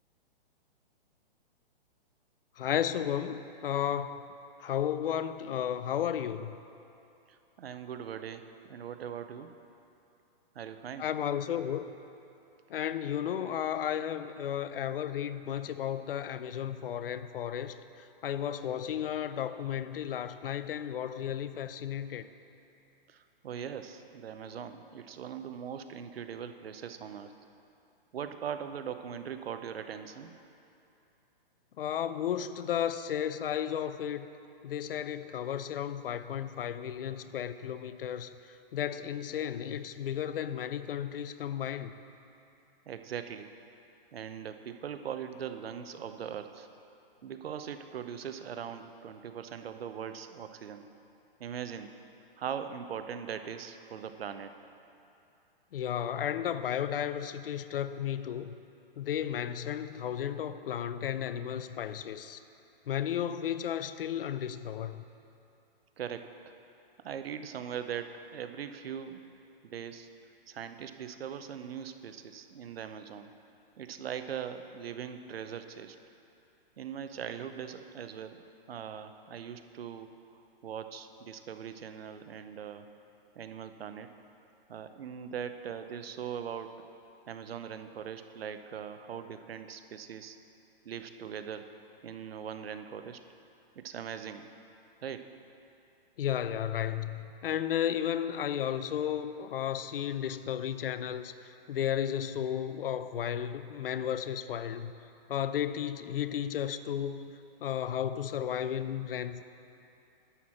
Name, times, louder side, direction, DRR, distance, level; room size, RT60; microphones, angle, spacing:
voice 1, 2.6-4.3 4.6-6.6 11.0-11.9 12.7-17.8 18.2-22.3 31.8-34.3 34.6-38.3 38.7-41.9 55.7-58.5 59.0-62.4 62.9-65.0 96.2-104.9 105.3-107.3 107.6-109.4, left 9 dB, 70° left, 13 dB, 0.5 m, -33 dB
voice 2, 7.3-9.6 10.5-11.1 23.1-27.3 28.1-30.3 42.9-43.5 44.1-46.7 47.2-50.9 51.4-51.9 52.4-54.5 66.0-66.3 67.0-69.3 69.6-70.1 70.5-73.3 73.8-76.0 76.8-80.1 80.6-82.9 83.4-84.1 84.7-86.8 87.3-90.4 90.8-91.7 92.0-93.2 93.8-94.5 95.0-95.3, right 8 dB, 90° right, 9 dB, 0.7 m, -40 dB
11.0 x 4.4 x 7.1 m, 2.7 s
hypercardioid pair, 170°, 29 cm